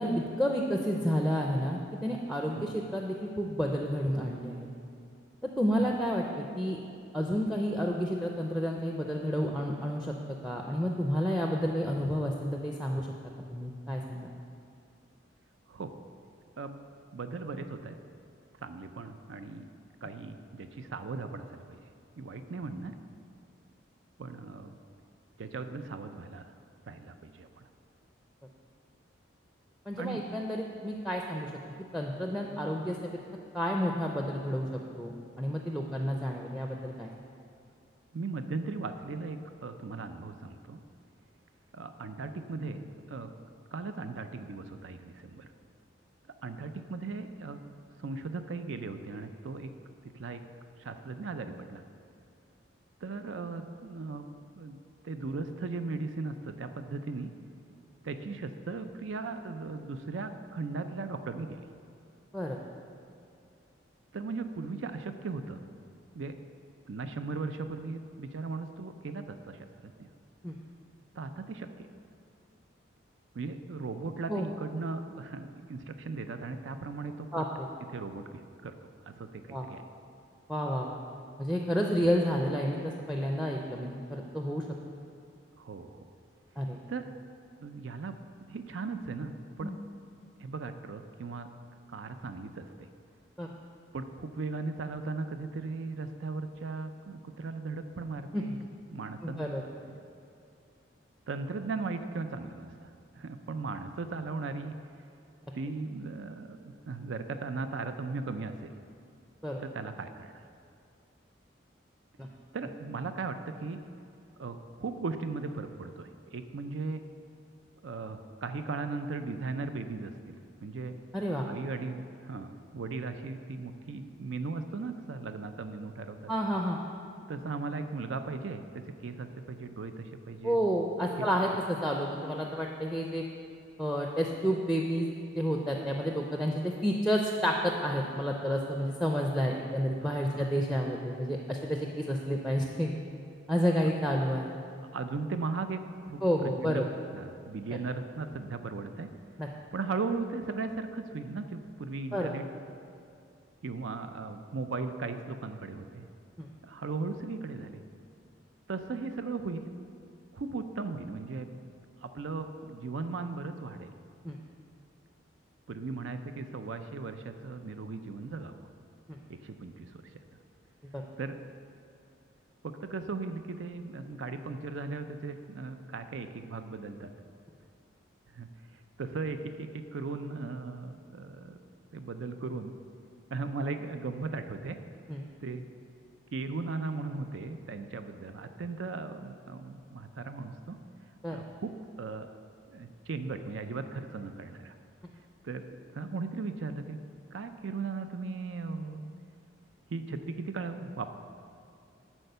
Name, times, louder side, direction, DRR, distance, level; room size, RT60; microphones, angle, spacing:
voice 1, 0.0-4.7 5.4-6.8 7.1-10.1 10.4-13.1 13.5-14.3 29.9-31.5 31.9-33.2 33.5-37.1 62.3-62.6 70.4-70.6 74.3-74.5 77.3-77.5 79.5-79.6 80.5-81.0 81.4-84.6 86.6-86.8 89.6-89.7 93.4-93.5 98.3-98.5 99.2-99.6 109.4-109.6 112.2-112.3 121.1-121.5 126.3-126.8 130.4-133.2 133.8-135.1 135.4-142.9 143.5-144.5 146.2-146.9 149.4-149.5 152.1-152.3 156.4-156.5 164.2-164.4 169.1-169.2 170.9-171.0 185.1-185.2 191.2-191.4, equal, ahead, 0 dB, 0.5 m, -30 dB
voice 2, 17.1-17.9 18.6-19.7 20.0-21.8 22.2-23.0 24.2-24.8 25.4-26.5 26.9-27.7 30.0-30.2 38.1-40.8 41.7-42.8 43.1-43.3 43.7-45.5 46.4-47.6 48.0-49.7 50.1-50.4 50.8-51.8 53.0-54.8 55.0-57.3 58.0-61.6 64.1-65.6 66.1-66.3 66.9-70.1 71.2-71.9 73.3-77.4 77.9-78.8 79.1-79.8 85.6-86.0 86.9-87.1 87.6-88.1 88.5-89.7 90.4-91.5 91.9-92.9 93.9-98.7 98.9-99.7 101.3-104.8 105.5-108.7 109.6-110.4 112.5-113.8 114.4-117.0 117.8-120.4 120.6-120.9 121.4-126.3 127.3-130.6 140.0-140.5 144.9-146.8 147.1-149.1 149.7-152.4 153.6-156.1 156.6-157.8 158.7-159.6 160.3-161.5 162.0-163.9 165.7-168.5 169.3-170.0 171.2-171.4 172.6-177.1 178.3-178.5 179.0-181.6 181.9-182.7 183.3-184.8 185.4-185.6 186.3-190.8 191.3-191.7 192.0-192.3 192.7-194.7 195.4-195.6 195.9-197.0 197.3-199.1 199.9-201.1, right 4 dB, 85° right, 9 dB, 0.5 m, -37 dB
10.5 x 4.5 x 6.7 m, 2.4 s
head